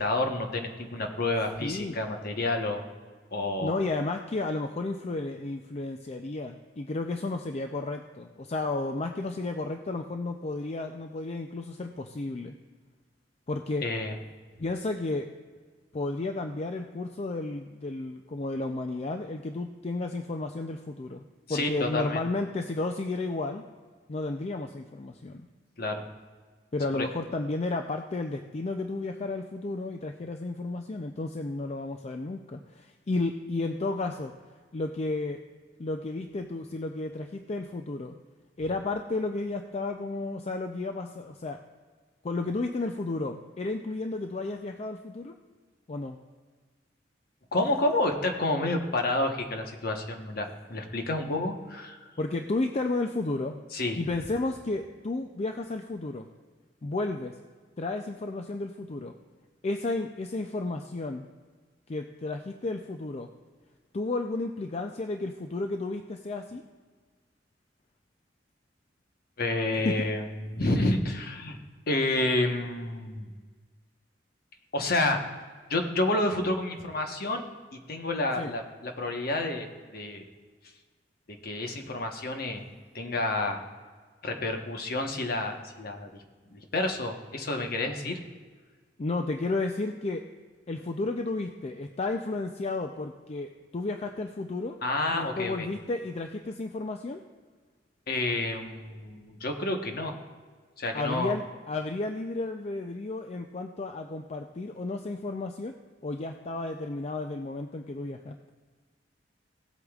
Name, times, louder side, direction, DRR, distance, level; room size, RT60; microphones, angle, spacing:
voice 1, 0.0-2.8 3.3-3.8 13.8-14.2 21.5-22.2 25.8-26.0 26.9-27.1 47.5-52.0 53.7-54.0 69.4-71.6 71.9-73.3 74.7-75.2 75.7-77.5 77.9-80.2 81.3-82.6 82.9-83.6 84.2-86.2 86.5-88.2 94.8-95.7 98.1-100.1 100.8-101.3, left 2 dB, 55° left, 4 dB, 1.1 m, -29 dB
voice 2, 1.6-2.0 3.6-12.6 13.5-13.8 14.6-15.3 15.9-21.2 21.5-23.6 24.1-25.5 26.7-34.3 34.7-35.4 35.8-38.2 38.6-41.6 42.2-45.4 45.9-46.2 52.2-53.6 54.0-56.3 56.8-57.4 57.8-59.1 59.6-61.3 61.9-63.3 63.9-66.6 69.8-70.0 78.4-78.5 89.0-90.3 90.7-94.8 95.1-97.2 100.9-105.7 106.0-108.5, left 2 dB, 35° left, 5 dB, 0.5 m, -32 dB
17.0 x 8.2 x 2.4 m, 1.5 s
head